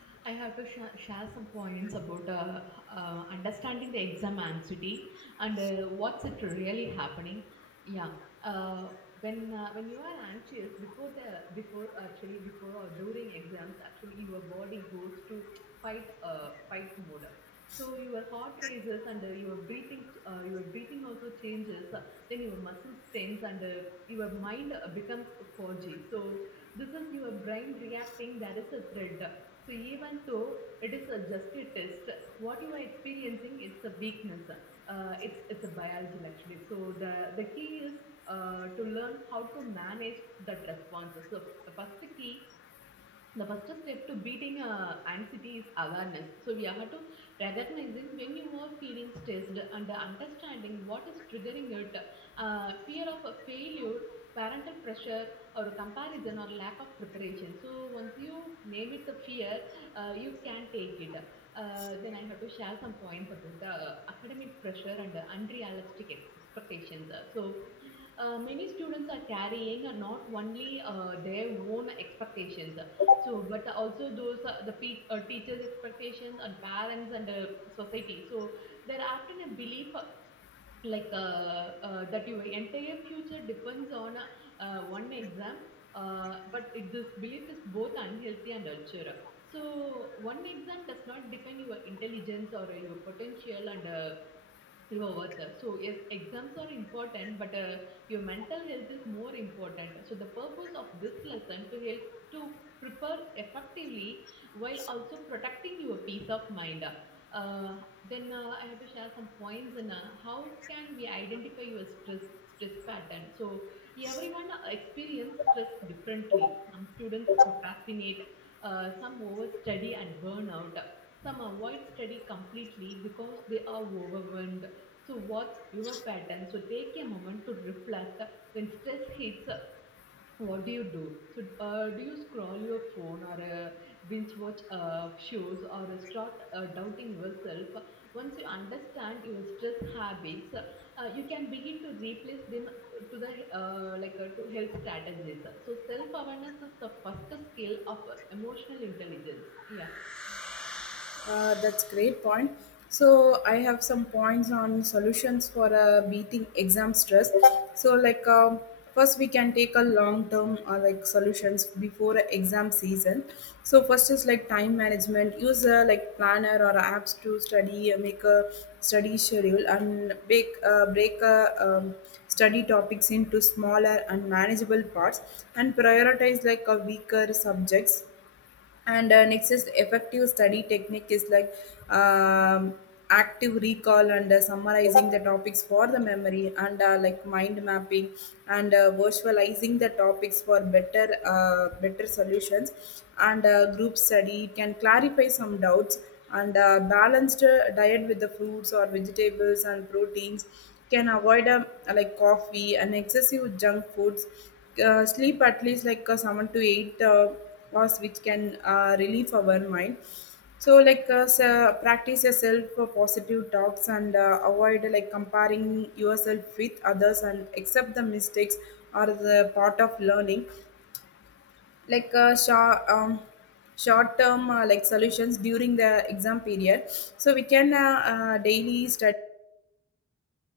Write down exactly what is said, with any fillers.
I have to sh- share some points about uh, uh, understanding the exam anxiety and uh, what's it really happening. Yeah, uh, when uh, when you are anxious before the before actually before or during exams, actually your body goes to fight uh, fight mode. So your heart races and uh, your breathing uh, your breathing also changes. Uh, then your muscles tense and uh, your mind uh, becomes foggy. So this is your brain reacting. There is a threat. So even though it is a just a test, what you are experiencing it's a weakness. Uh, it's it's a biology actually. So the the key is uh, to learn how to manage that response. So the first key the first step to beating uh, anxiety is awareness. So we have to recognizing when you are feeling stressed and understanding what is triggering it. Uh, fear of a failure, parental pressure, or comparison, or lack of preparation. So once you name it the fear, uh, you can take it. Uh, then I have to share some points about the academic pressure and the unrealistic expectations. So uh, many students are carrying uh, not only uh, their own expectations, so but also those uh, the pe- uh, teachers' expectations and parents and uh, society. So there are often a belief. Uh, like uh, uh, that your entire future depends on uh, one exam, uh, but it, this belief is both unhealthy and ultra. So one exam does not define your intelligence or your potential and uh, your worth. So yes, exams are important, but uh, your mental health is more important. So the purpose of this lesson to help to prepare effectively while also protecting your peace of mind. Uh, then uh, I have to share some points in uh, how can we identify your stress stress pattern. So everyone uh, experience stress differently. Some students procrastinate, uh, some overstudy and burn out. Some avoid study completely because they are overwhelmed. So what's your pattern? So take a moment to reflect. When stress hits, what do you do? So, uh, do you scroll your phone or uh, binge watch uh, shows or uh, start uh, doubting yourself? Once you understand your stress habits, uh, you can begin to replace them to the uh, like uh, to health strategies. So, self awareness is the first skill of uh, emotional intelligence. Yeah. Uh, that's great point. So I have some points on solutions for uh, beating exam stress. So like um, first we can take a long term uh, like solutions before a exam season. So first is like time management. Use a like planner or apps to study, uh, make a study schedule and break uh, break a um, study topics into smaller and manageable parts and prioritize like a weaker subjects. And uh, next is effective study technique is like um, active recall and uh, summarizing the topics for the memory and uh, like mind mapping and uh, visualizing the topics for better uh, better solutions and uh, group study can clarify some doubts and uh, balanced uh, diet with the fruits or vegetables and proteins can avoid um, like coffee and excessive junk foods. Uh, sleep at least like uh, seven to eight uh, hours which can uh, relieve our mind. So like uh, so practice yourself for positive talks and uh, avoid like comparing yourself with others and accept the mistakes are the part of learning. Like uh, short um, short term uh, like solutions during the exam period. So we can uh, uh, daily study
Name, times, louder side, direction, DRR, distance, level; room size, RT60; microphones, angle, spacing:
voice 1, 0.0-8.1 8.4-8.9 9.2-15.5 15.8-17.3 17.8-29.3 29.7-38.0 38.3-42.4 43.3-54.0 54.3-61.2 61.5-66.2 66.5-67.5 67.8-72.8 73.3-77.5 77.8-80.0 80.8-85.6 85.9-89.1 89.5-94.1 94.9-102.0 102.3-102.5 102.8-112.2 112.6-117.3 117.6-118.2 118.4-120.9 121.2-124.7 125.1-128.3 128.5-129.6 130.4-149.9, right 1 dB, 25° right, 3 dB, 1.8 m, -40 dB
Ghost Fx, 148.9-152.3, left 2 dB, 5° left, 0.6 m, -43 dB
voice 2, 151.3-152.5 152.9-158.6 159.0-163.2 163.7-168.5 168.8-171.9 172.4-175.2 175.6-177.9 178.9-181.5 181.9-182.7 183.1-188.1 188.5-192.7 193.2-195.9 196.3-200.4 200.9-204.2 204.8-207.3 207.7-210.0 210.6-218.5 218.9-220.4 221.9-223.2 223.8-229.1, left 8 dB, 55° left, 16 dB, 0.3 m, -23 dB
18.0 x 7.7 x 4.0 m, 0.90 s
head